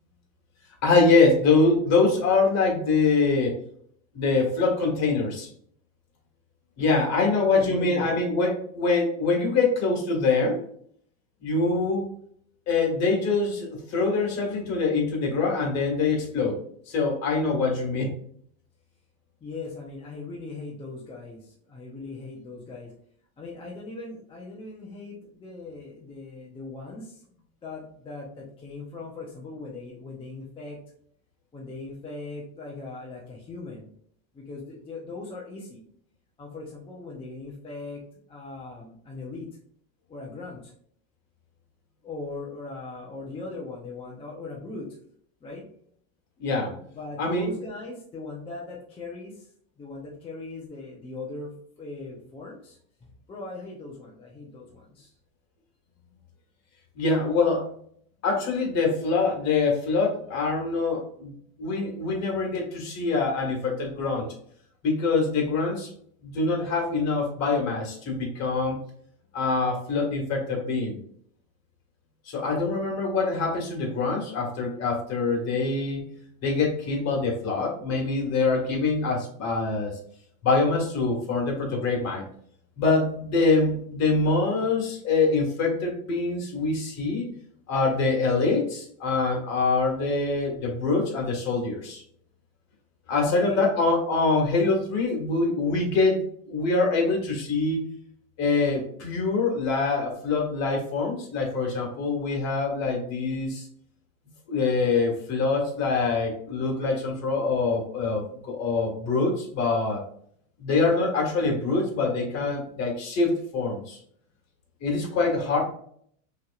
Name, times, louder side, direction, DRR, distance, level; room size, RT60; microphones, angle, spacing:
voice 1, 0.8-3.6 4.1-5.5 6.8-10.6 11.4-12.1 12.7-16.6 16.9-18.1 46.4-46.7 47.2-47.5 57.0-57.6 58.2-61.3 61.6-64.3 64.8-65.9 66.2-68.8 69.3-71.0 72.3-76.0 76.4-79.9 80.4-82.2 82.8-87.3 87.7-92.0 93.1-97.9 98.4-103.7 104.5-110.0 110.6-114.0 114.8-115.6, left 3 dB, 40° left, 0 dB, 1.9 m, -24 dB
voice 2, 6.8-8.1 19.4-22.9 23.4-27.2 27.6-30.8 31.5-33.9 34.3-35.8 36.4-38.0 38.3-39.5 40.1-40.7 42.0-45.0 45.4-45.6 46.8-49.5 49.8-52.8 53.3-55.1 93.1-93.6 115.3-115.6, left 3 dB, 15° left, -4 dB, 0.7 m, -39 dB
5.9 x 3.2 x 2.4 m, 0.63 s
supercardioid pair, 140°, 41 cm